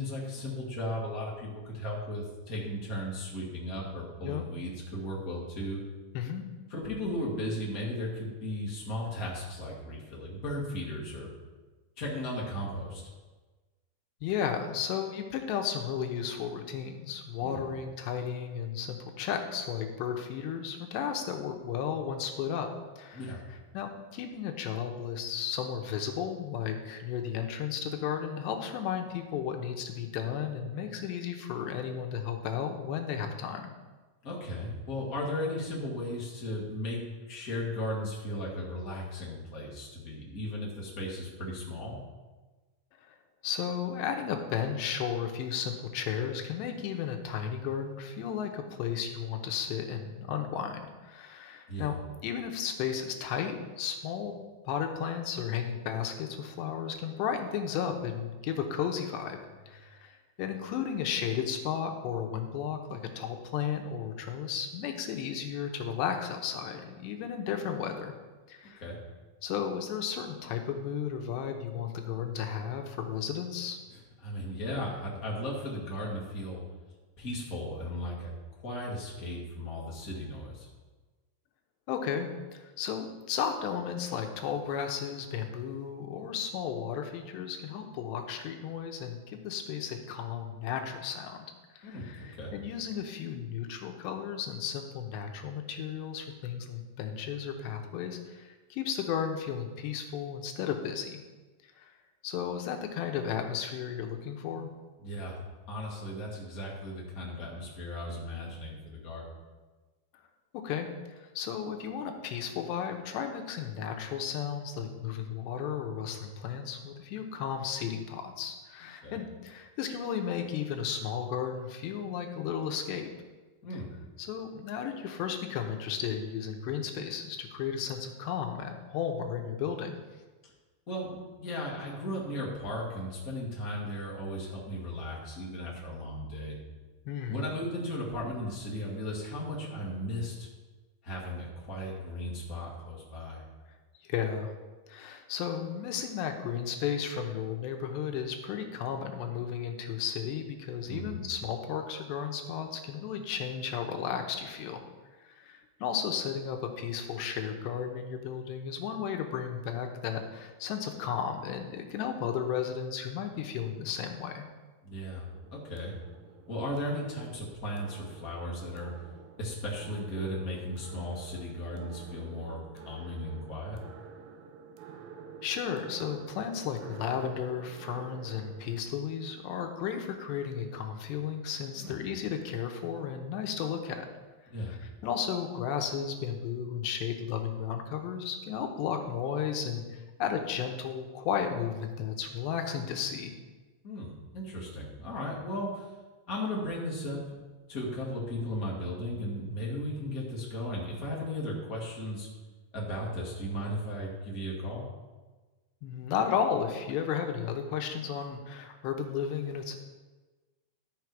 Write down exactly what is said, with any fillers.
It's like a simple job a lot of people could help with. Taking turns sweeping up or Yeah. pulling weeds could work well too. hmm For people who are busy, maybe there could be small tasks like refilling bird feeders or checking on the compost. Yeah, so you picked out some really useful routines watering, tidying, and simple checks like bird feeders or tasks that work well when split up. Yeah. Now, keeping a job list somewhere visible, like near the entrance to the garden, helps remind people what needs to be done and makes it easy for anyone to help out when they have time. Okay. Well, are there any simple ways to make shared gardens feel like a relaxing place to be, even if the space is pretty small? So, adding a bench or a few simple chairs can make even a tiny garden feel like a place you want to sit and unwind. Yeah. Now, even if space is tight, small potted plants or hanging baskets with flowers can brighten things up and give a cozy vibe. And including a shaded spot or a wind block like a tall plant or trellis makes it easier to relax outside, even in different weather. Okay. So, is there a certain type of mood or vibe you want the garden to have for residents? I mean, yeah, I'd, I'd love for the garden to feel peaceful and like a quiet escape from all the city noise. Okay, so soft elements like tall grasses, bamboo, or small water features can help block street noise and give the space a calm, natural sound. Hmm, okay. And using a few neutral colors and simple natural materials for things like benches or pathways keeps the garden feeling peaceful instead of busy. So, is that the kind of atmosphere you're looking for? Yeah, honestly, that's exactly the kind of atmosphere I was imagining for the garden. Okay, so if you want a peaceful vibe, try mixing natural sounds like moving water or rustling plants with a few calm seating pots. Okay. And this can really make even a small garden feel like a little escape. Hmm. So, how did you first become interested in using green spaces to create a sense of calm at home or in your building? Well, yeah, I I grew up near a park, and spending time there always helped me relax, even after a long day. When I Hmm. moved into an apartment in the city, I realized how much I missed having a quiet green spot close by. Yeah. So, missing that green space from your old neighborhood is pretty common when moving into a city because even Hmm. small parks or garden spots can really change how relaxed you feel. And also, setting up a peaceful shared garden in your building is one way to bring back that sense of calm, and it can help other residents who might be feeling the same way. Yeah. Okay. Well, are there any types of plants or flowers that are especially good at making small city gardens feel more calming and quiet? Sure, so plants like lavender, ferns, and peace lilies are great for creating a calm feeling since they're easy to care for and nice to look at. Yeah. And also, grasses, bamboo, and shade loving ground covers can help block noise and add a gentle, quiet movement that's relaxing to see. Hmm. Interesting. All right. Well, I'm going to bring this up to a couple of people in my building, and maybe we can get this going. If I have any other questions about this, do you mind if I give you a call? Not at all. If you ever have any other questions on urban living and its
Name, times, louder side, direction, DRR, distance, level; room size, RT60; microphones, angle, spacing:
voice 1, 0.0-5.8 6.7-11.3 12.0-13.0 17.4-17.5 23.1-23.4 34.2-37.0 37.3-42.0 51.7-51.9 68.8-69.0 73.9-76.6 77.2-78.3 78.6-80.7 91.8-92.5 105.0-105.4 105.7-109.4 119.0-119.2 123.6-123.9 130.9-136.5 137.3-140.5 141.0-143.4 150.9-151.2 164.8-165.2 165.5-165.9 166.5-168.9 169.4-173.8 181.7-181.9 184.5-184.8 193.8-195.9 196.3-197.4 197.7-202.3 202.7-204.9, left 1 dB, 35° left, -4 dB, 1.4 m, -36 dB
voice 2, 6.1-6.5 14.2-22.7 23.0-23.4 23.7-33.7 43.1-43.2 43.4-52.0 52.2-54.4 54.7-59.4 59.7-68.1 68.5-68.8 69.4-73.8 81.9-91.4 91.8-101.2 101.8-101.9 102.2-104.7 110.5-110.9 111.2-123.1 124.2-130.0 137.1-137.4 144.1-144.5 144.9-154.8 155.2-164.5 175.4-184.1 184.7-193.3 205.8-209.8, left 8 dB, 90° left, 4 dB, 3.1 m, -34 dB
sound 1, 165.3-178.8, right 6 dB, 85° right, 2.0 m, -49 dB
12.0 x 6.8 x 4.7 m, 1.2 s
omnidirectional pair, 4.9 m